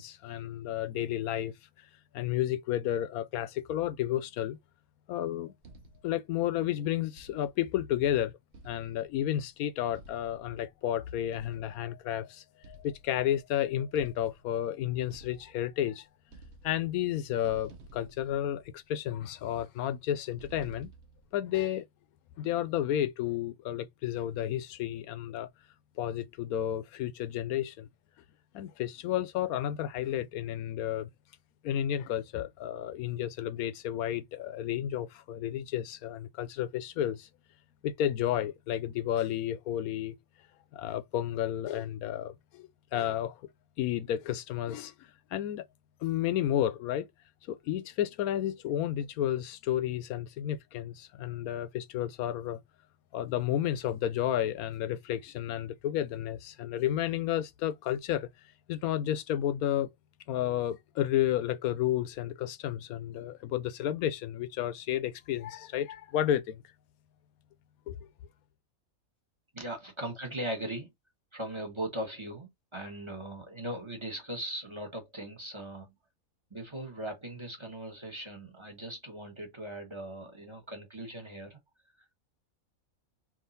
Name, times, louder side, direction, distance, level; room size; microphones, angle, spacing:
voice 1, 0.0-1.5 2.1-4.6 5.1-5.5 6.0-8.3 8.6-16.1 16.6-20.9 21.3-21.8 22.4-25.5 26.0-27.9 28.5-31.1 31.6-37.3 37.8-40.1 40.7-43.3 43.8-45.6 46.0-47.1 47.5-52.6 53.1-58.3 58.7-59.9 60.3-66.6 67.9-68.0, left 11 dB, 85° left, 1.1 m, -32 dB
sound 1, 5.6-6.3 7.2-7.8 8.5-9.3 9.9-10.7 11.3-11.9 12.6-13.4 13.9-14.6 15.1-15.9 16.2-17.1 17.4-18.9 20.4-21.4, right 2 dB, 55° right, 1.1 m, -53 dB
voice 2, 69.5-70.9 71.3-75.9 76.5-81.6, right 1 dB, 20° right, 1.2 m, -39 dB
3.6 x 2.8 x 3.9 m
omnidirectional pair, 1.5 m